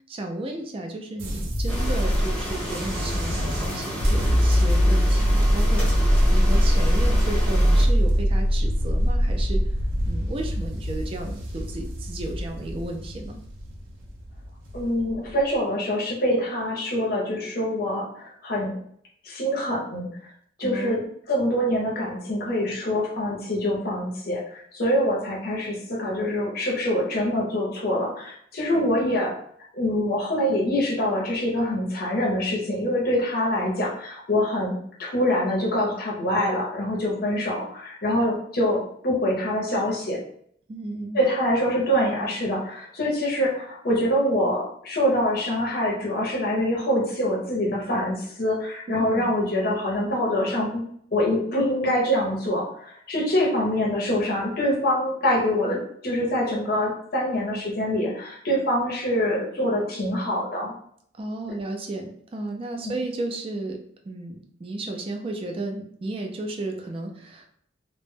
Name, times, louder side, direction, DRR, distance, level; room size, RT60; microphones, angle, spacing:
voice 1, 0.1-9.6 10.0-13.4 20.6-21.1 40.7-41.2 48.9-49.3 61.2-67.5, right 2 dB, 30° right, 3 dB, 0.3 m, -33 dB
sound 1, 1.2-15.4, equal, 90° right, 0.5 m, -22 dB
sound 2, 1.7-7.8, equal, 5° left, 0.7 m, -33 dB
voice 2, 14.7-18.8 19.2-20.1 20.6-21.0 21.3-29.3 29.7-40.2 41.1-50.8 51.1-60.7 62.8-62.9, equal, 50° left, -4 dB, 0.6 m, -25 dB
2.1 x 2.0 x 3.2 m, 0.65 s
head